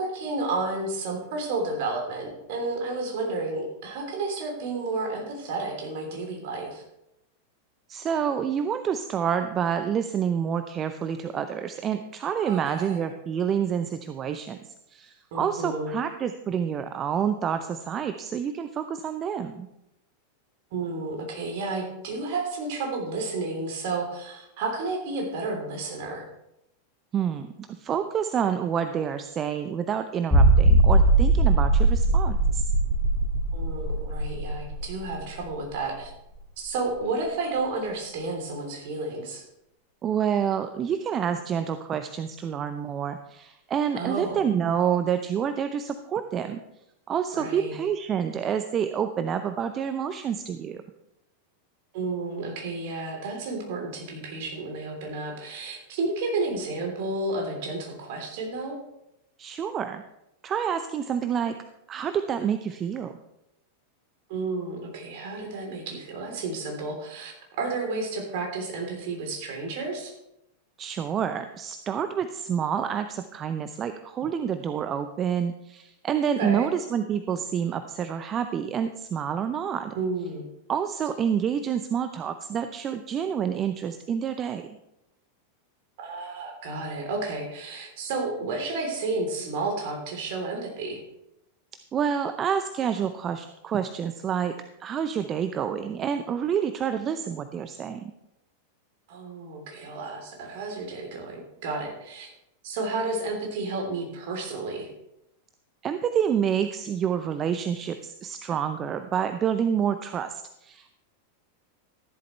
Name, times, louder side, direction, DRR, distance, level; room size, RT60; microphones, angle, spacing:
voice 1, 0.0-6.8 12.4-13.0 15.3-15.9 20.7-26.3 33.5-36.1 36.6-39.4 43.9-44.4 47.3-47.7 51.9-58.8 64.3-70.1 76.4-76.7 79.9-80.4 86.0-91.0 99.1-102.3 102.6-104.9, right 3 dB, 50° right, 1 dB, 3.4 m, -31 dB
voice 2, 7.9-19.7 27.1-32.7 40.0-46.6 47.1-50.8 59.4-60.0 60.4-61.5 61.9-63.2 70.8-79.9 80.7-84.8 91.9-94.5 94.8-98.1 105.8-110.9, right 8 dB, 25° right, 9 dB, 0.6 m, -28 dB
sound 1, 30.3-35.7 36.0-36.1 36.7-36.8, right 2 dB, ahead, 4.9 m, -20 dB
14.0 x 11.5 x 3.2 m, 0.84 s
figure-of-eight pair, 90°, 0 cm